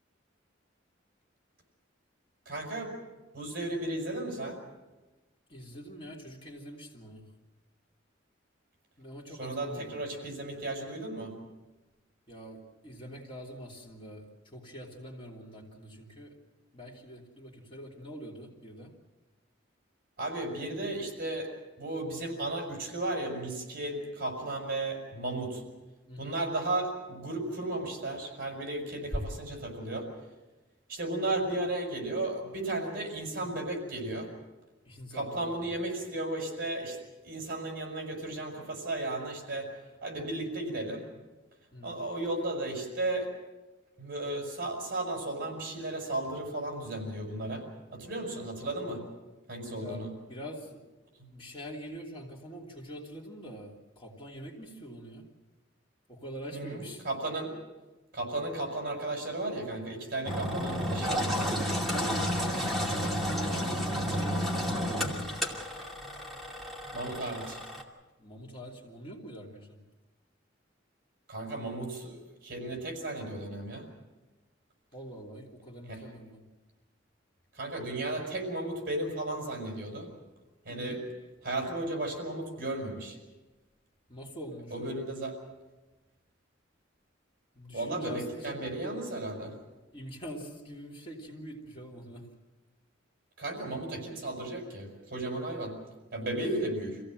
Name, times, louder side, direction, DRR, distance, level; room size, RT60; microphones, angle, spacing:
voice 1, 2.5-2.9 3.3-4.6 9.4-11.3 20.2-21.5 21.8-25.6 26.2-30.1 30.9-34.3 35.1-37.0 37.2-39.7 40.0-41.1 41.8-43.3 44.0-47.6 47.9-49.0 49.5-50.1 56.5-57.5 58.1-61.5 66.9-67.6 71.3-72.2 72.4-73.9 75.9-76.0 77.6-80.1 80.6-81.0 81.4-83.2 84.7-85.3 87.7-89.5 93.4-95.7 96.1-97.0, right 2 dB, 50° right, 1 dB, 6.0 m, -34 dB
voice 2, 5.5-7.3 9.0-10.1 12.3-16.3 16.7-18.9 26.1-26.4 34.8-35.9 41.7-42.0 49.8-50.9 51.3-55.3 56.1-57.1 61.7-65.3 68.2-69.8 74.9-76.4 80.7-81.0 84.1-84.9 87.5-89.0 89.9-92.3 96.2-96.3, equal, 30° left, -2 dB, 3.0 m, -44 dB
Engine, 60.2-67.8, equal, ahead, 2.6 m, -31 dB
26.0 x 16.0 x 7.7 m, 1.1 s
head